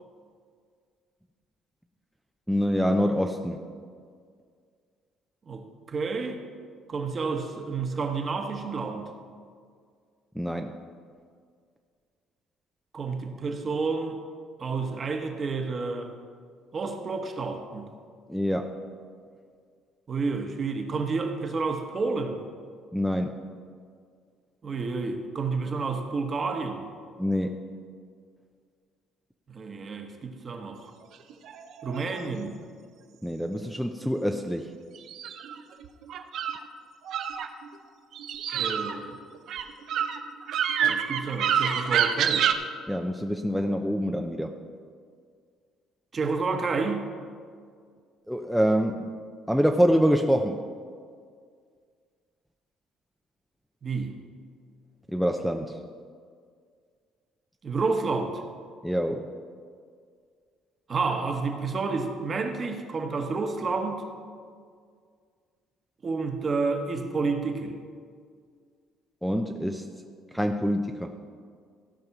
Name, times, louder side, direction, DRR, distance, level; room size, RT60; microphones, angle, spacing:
voice 1, 2.5-3.6 10.4-10.7 18.3-18.8 22.9-23.4 27.2-27.5 33.2-34.7 42.9-44.6 48.3-49.1 49.5-50.6 55.1-55.7 58.8-59.3 69.2-69.9 70.3-71.1, equal, ahead, 4 dB, 0.5 m, -25 dB
voice 2, 5.5-6.4 6.9-9.1 12.9-14.2 14.6-16.1 16.7-17.9 20.1-22.4 24.6-26.9 29.5-30.9 31.8-32.6 38.5-39.2 40.8-42.5 46.1-47.1 53.8-54.2 57.6-58.4 60.9-64.0 66.0-67.8, right 4 dB, 35° right, 5 dB, 1.1 m, -30 dB
sound 1, 31.3-32.2 35.0-36.6 37.1-37.7 38.1-42.5, right 8 dB, 65° right, 0.7 m, -27 dB
15.5 x 5.3 x 6.0 m, 2.1 s
cardioid pair, 120°, 0 cm